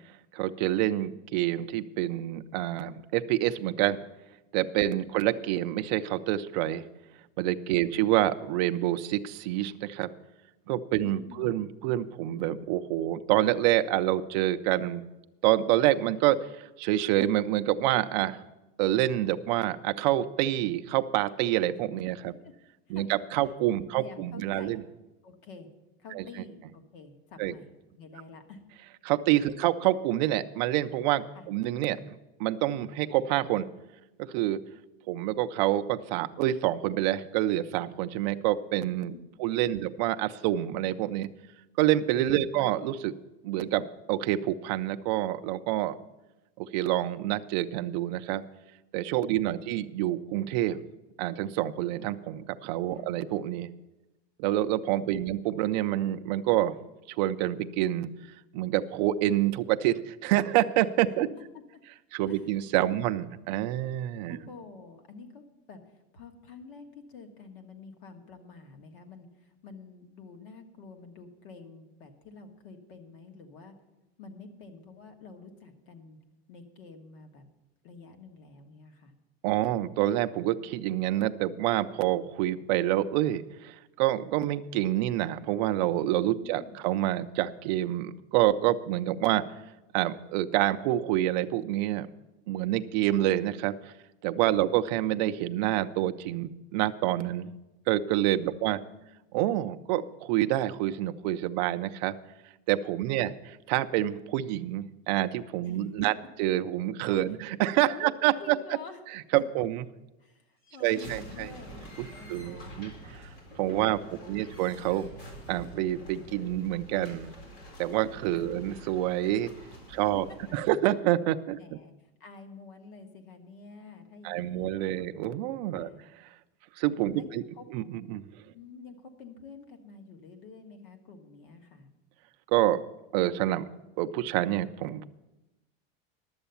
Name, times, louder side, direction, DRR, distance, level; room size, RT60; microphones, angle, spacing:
voice 1, 0.3-4.0 4.5-6.8 7.4-10.1 10.7-15.0 15.4-18.4 18.8-22.3 22.9-24.8 26.2-26.3 27.4-27.5 29.0-33.7 34.2-34.6 35.1-39.1 39.4-41.3 41.8-43.1 43.4-46.0 46.6-48.4 48.9-50.8 51.2-53.7 54.4-56.8 57.1-58.1 58.5-61.3 62.1-64.4 79.4-89.4 89.9-92.1 92.5-93.9 94.2-97.5 97.9-98.8 99.3-102.1 102.7-103.3 103.7-106.1 106.4-108.6 109.3-109.9 110.8-111.5 112.0-112.9 113.6-115.1 115.5-117.3 117.8-119.5 119.9-120.3 120.5-121.8 124.2-125.9 126.8-127.4 127.7-128.3 132.5-132.8 133.1-133.6 134.0-135.1, right 14 dB, 45° right, 9 dB, 0.4 m, -27 dB
voice 2, 11.0-11.6 22.2-22.5 22.9-23.1 23.4-23.5 23.9-24.8 25.2-25.7 26.0-28.6 29.6-29.7 31.3-31.5 39.1-39.2 39.7-39.8 42.3-42.7 49.3-49.7 52.9-53.1 61.2-61.6 62.3-62.5 62.9-63.2 64.3-73.7 74.2-76.2 76.5-77.4 77.8-79.1 86.4-86.8 94.5-94.6 98.4-99.0 103.0-103.3 105.6-106.1 107.9-108.1 108.4-109.0 110.2-111.7 112.1-112.8 113.8-114.6 118.4-118.5 119.9-120.6 121.6-125.1 125.8-126.0 127.1-127.7 128.5-131.9, left 4 dB, 55° left, 6 dB, 1.6 m, -49 dB
sound 1, 110.6-120.6, right 1 dB, 80° left, 4.3 m, -47 dB
11.5 x 7.9 x 6.9 m, 1.0 s
supercardioid pair, 180°, 32 cm